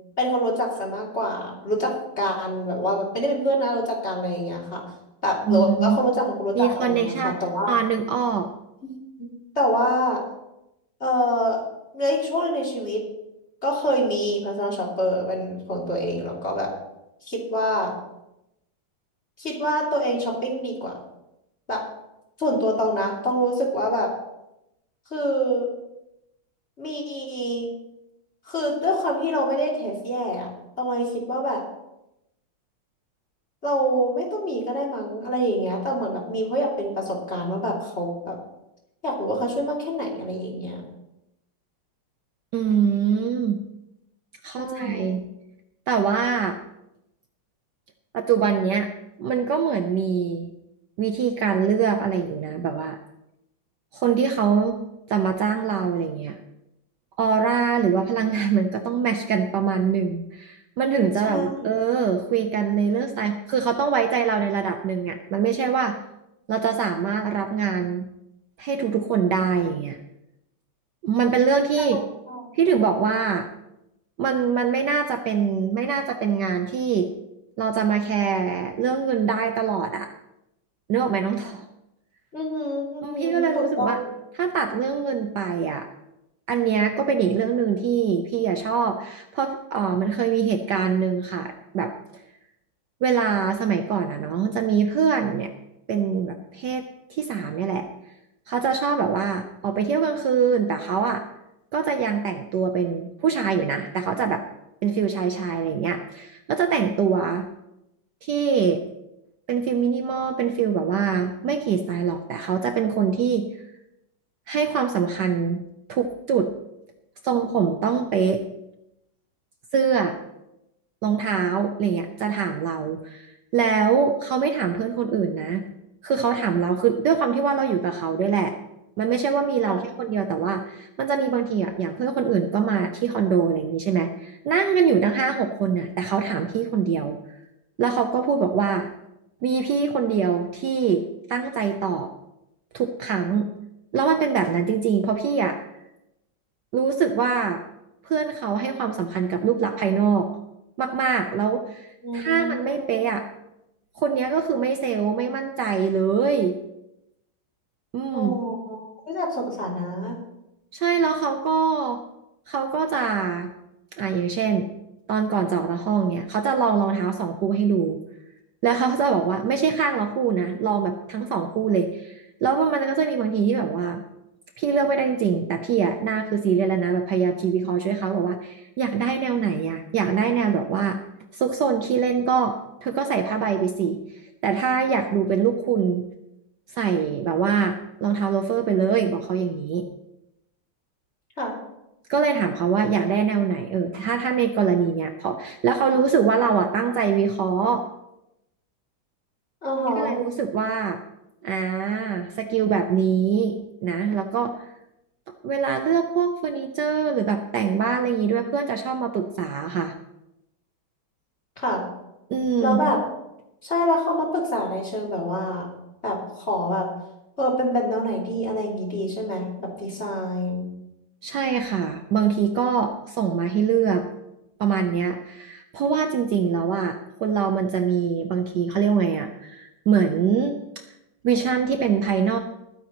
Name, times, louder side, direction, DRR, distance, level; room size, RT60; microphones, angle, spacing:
voice 1, 0.2-4.8 5.2-7.7 8.8-10.2 11.0-11.6 11.9-13.0 13.6-16.7 17.3-17.9 19.4-20.9 21.7-21.8 22.4-24.1 25.1-25.6 26.8-27.7 28.5-30.5 30.8-31.6 33.6-38.3 39.0-40.8 44.6-45.2 61.2-61.8 71.8-72.0 72.3-72.5 82.3-84.0 129.6-129.8 152.0-152.9 158.1-158.8 159.1-160.1 191.4-191.5 199.6-200.2 211.6-211.8 212.6-213.0 213.6-215.7 216.0-216.9 217.4-220.7, equal, 30° left, -2 dB, 3.0 m, -26 dB
voice 2, 5.5-6.1 6.5-7.4 7.7-8.5 42.5-43.6 44.4-45.2 45.9-46.6 48.1-48.9 49.2-50.5 51.0-53.0 53.9-54.8 55.1-56.4 57.2-66.0 66.5-68.1 68.6-70.0 71.0-72.0 72.5-73.5 74.2-77.1 77.6-80.1 80.9-81.6 83.0-84.0 84.4-85.9 86.5-91.9 93.0-95.5 95.9-96.8 97.1-97.9 98.5-101.2 101.7-104.4 104.8-107.5 108.2-108.8 109.5-113.5 114.5-115.6 115.9-116.5 117.2-118.4 119.7-120.1 121.0-125.6 126.0-128.5 129.0-137.2 137.8-138.9 139.4-141.0 141.3-142.1 142.7-143.5 143.9-145.6 146.7-147.6 148.0-150.3 150.8-153.3 154.0-156.6 157.9-158.4 160.7-162.0 162.5-163.5 164.0-164.7 165.1-168.0 168.6-174.0 174.6-181.0 181.3-184.0 184.4-186.1 186.7-189.9 192.1-197.8 200.0-201.0 201.4-204.7 205.4-209.9 212.3-212.9 221.2-224.0 224.6-230.6 231.2-232.4, right 7 dB, 65° right, 6 dB, 1.2 m, -23 dB
20.5 x 10.0 x 3.0 m, 0.87 s
omnidirectional pair, 2.3 m